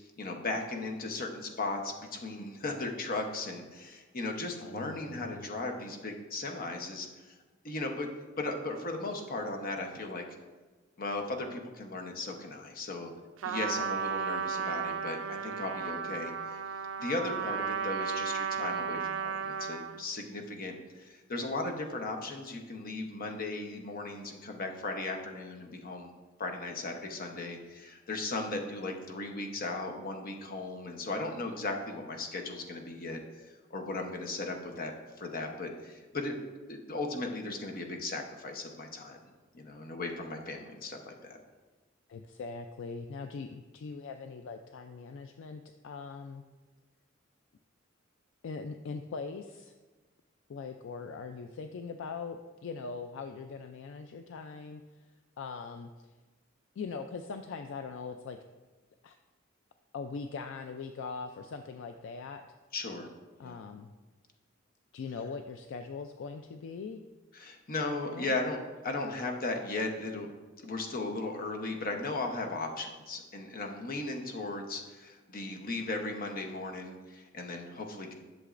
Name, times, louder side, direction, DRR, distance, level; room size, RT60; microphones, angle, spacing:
voice 1, 0.2-7.4 7.6-8.1 8.4-10.2 11.0-13.1 13.4-16.6 17.0-26.1 26.4-39.2 39.5-41.4 62.7-63.1 63.4-63.6 67.3-68.6 68.8-70.3 70.6-78.1, left 2 dB, 45° left, 3 dB, 0.9 m, -37 dB
voice 2, 4.6-5.4 42.1-46.4 48.4-49.7 50.5-54.8 55.4-55.9 56.8-58.4 59.0-59.2 59.9-62.4 63.4-63.9 64.9-67.0 67.8-68.4, left 4 dB, 65° left, 6 dB, 0.4 m, -41 dB
Trumpet, 13.4-20.0, right 6 dB, 70° right, 0.4 m, -34 dB
11.0 x 6.7 x 2.5 m, 1.3 s
head